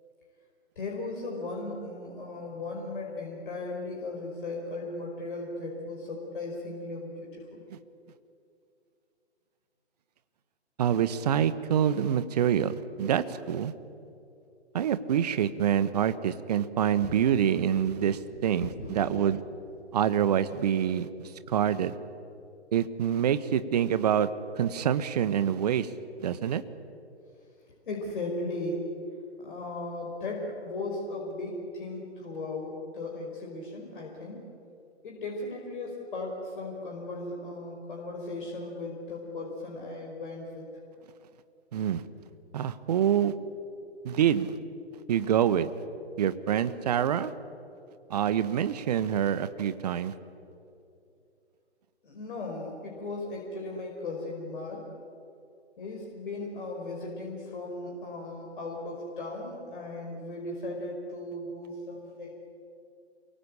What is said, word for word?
There was a one uh, one made entirely a recycled material that was surprisingly beautiful. A recycled material. That's cool. I appreciate when artists can find beauty in these things that would otherwise be discarded. It makes you think about consumption and waste, doesn't it? Exactly. Uh, that was a big theme throughout the exhibition, I think. It definitely sparked some converse, uh, conversation with the person I went with. Hmm. Uh, who did you go with? Your friend Sarah? Uh, you've mentioned her a few times. No, it was actually my cousin Mark. He's been uh, visiting from uh, out of town, and we decided to do some tech.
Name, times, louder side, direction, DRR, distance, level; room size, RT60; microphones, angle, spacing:
voice 1, 0.8-7.6 17.0-17.2 17.8-18.0 18.6-19.3 27.9-28.8 29.4-34.5 35.0-40.7 52.0-54.9 55.8-62.3, left 2 dB, 45° left, -1 dB, 5.3 m, -37 dB
voice 2, 10.8-13.7 14.7-19.4 19.9-21.9 22.7-24.3 24.5-25.9 26.2-26.6 41.7-42.0 42.5-43.3 44.0-44.6 45.1-45.7 46.2-47.3 48.1-50.1, right 9 dB, 35° right, 13 dB, 1.3 m, -26 dB
28.0 x 23.5 x 8.8 m, 2.6 s
figure-of-eight pair, 130°, 34 cm